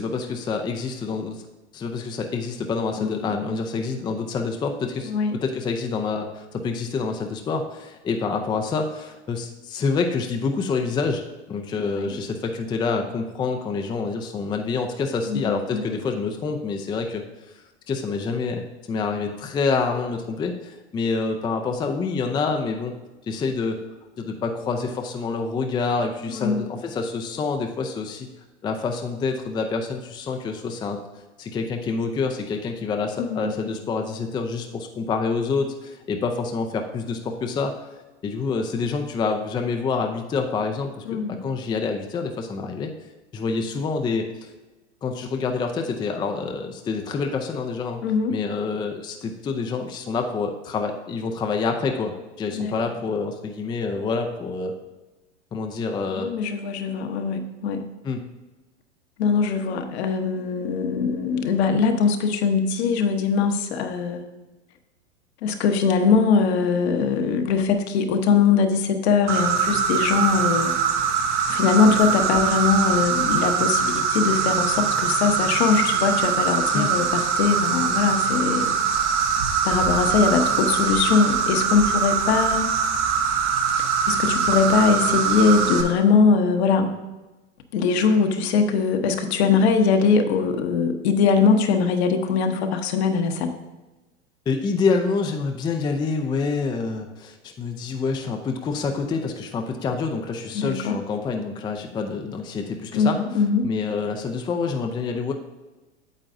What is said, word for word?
C'est pas parce que ça existe dans d'autres c'est pas parce que ça existe pas dans ma salle de ah, on va dire ça existe dans d'autres salles de sport, peut-être que Oui. peut-être que ça existe dans ma ça peut exister dans ma salle de sport et par rapport à ça, heu, c'est vrai que je lis beaucoup sur les visages, donc heu, j'ai cette faculté-là à comprendre quand les gens, on va dire, sont malveillants. En tout cas, ça se lit. Alors peut-être que des fois je me trompe, mais c'est vrai que, en tout cas, ça m'est jamais ça m'est arrivé très rarement de me tromper, mais heu, par rapport à ça, oui, il y en a, mais bon, j'essaye de de de pas croiser forcément leur regard et puis ça Mmh. en fait, ça se sent des fois, c'est aussi la façon d'être de la personne. Tu sens que soit c'est un c'est quelqu'un qui est moqueur, c'est quelqu'un qui va à la salle à la salle de sport à dix-sept heures juste pour se comparer aux autres et pas forcément faire plus de sport que ça et du coup, heu, c'est des gens que tu vas jamais voir à huit heures par exemple parce que, bah, Mmh. quand j'y allais à huit heures des fois ça m'arrivait, je voyais souvent des quand je regardais leur tête, c'était alors, heu, c'était des très belles personnes, hein, déjà, hein, Mmh mais mh. heu, c'était plutôt des gens qui sont là pour, heu, trava ils vont travailler après, quoi. Je veux dire, ils sont pas là D'accord. pour, heu, entre guillemets, heu, voilà, pour, heu, comment dire, heu Non, mais je vois, je vois, ouais, ouais, ouais. mmh, Non, non, je vois. Hem, bah, là, dans ce que tu me dis, je me dis: «Mince», heu, parce que finalement, heu, le fait qu'il y ait autant de monde à dix-sept heures et en plus des gens, heu, finalement, toi, tu as pas vraiment, heu, la possibilité de faire en sorte que ça, ça change, tu vois? Tu vas pas leur dire, mmh, heu: «Partez», enfin, voilà, c'est par rapport à ça, il y a pas trop de solutions. Est-ce qu'on pourrait pas est-ce que tu pourrais pas essayer de vraiment, heu, voilà, les jours où tu sais que parce que tu aimerais y aller au heu, idéalement, tu aimerais y aller combien de fois par semaine à la salle? et idéalement, j'aimerais bien y aller, ouais, heu, je me dis: «Ouais, je fais un peu de course à côté» parce que je fais un peu de cardio, donc là, je suis seul, je suis en D'accord. campagne, donc là, j'ai pas de d'anxiété plus que Mmh ça, mh. Mmh. mais heu, la salle de sport, ouais, j'aimerais bien y aller, ouais.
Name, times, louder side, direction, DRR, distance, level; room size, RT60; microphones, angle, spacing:
voice 1, 0.0-1.4 1.7-5.1 5.4-11.2 11.5-17.2 17.5-18.6 18.9-22.9 23.2-23.8 24.2-28.3 28.6-31.0 31.4-37.7 38.2-42.9 43.3-44.5 45.0-48.0 48.3-54.7 55.5-56.3 58.0-58.2 76.7-76.9 94.5-103.2 103.6-105.3, left 4 dB, 15° left, 4 dB, 0.5 m, -27 dB
voice 2, 3.0-3.5 5.0-5.4 11.8-12.1 15.3-15.9 26.3-26.7 33.2-33.8 41.1-41.4 48.0-48.3 52.5-52.7 56.1-57.8 59.2-64.2 65.4-70.8 71.5-78.8 79.1-79.2 79.6-82.7 84.1-86.9 87.7-93.5 100.5-101.0 102.9-103.7, left 5 dB, 60° left, 6 dB, 1.1 m, -21 dB
Insect, 69.3-85.8, right 6 dB, 75° right, 1.2 m, -23 dB
8.9 x 7.4 x 2.6 m, 1.1 s
hypercardioid pair, 110°, 36 cm